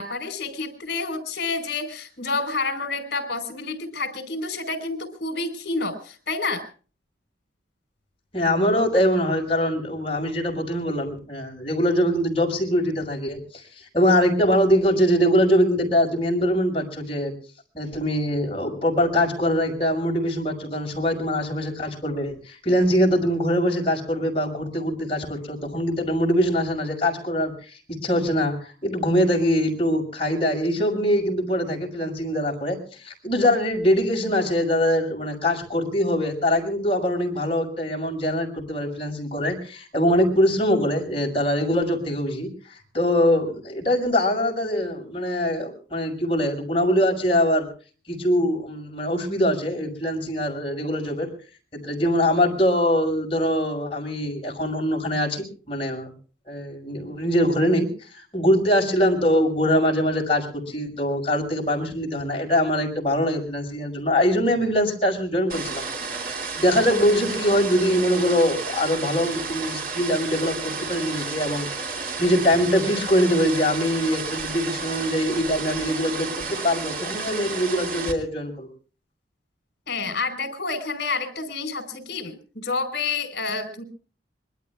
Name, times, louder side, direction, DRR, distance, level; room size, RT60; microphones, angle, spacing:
voice 1, 0.0-6.6 79.9-83.8, left 3 dB, 65° left, 10 dB, 4.6 m, -29 dB
voice 2, 8.3-13.6 13.9-17.3 17.7-27.5 27.9-32.8 33.0-42.5 42.9-47.7 48.1-51.3 51.8-56.1 56.5-57.9 58.3-65.8 66.5-71.7 72.2-78.7, equal, 30° left, 0 dB, 6.0 m, -23 dB
sound 1, 65.5-78.1, right 4 dB, 55° right, 2.9 m, -32 dB
26.0 x 22.0 x 2.4 m, 0.40 s
head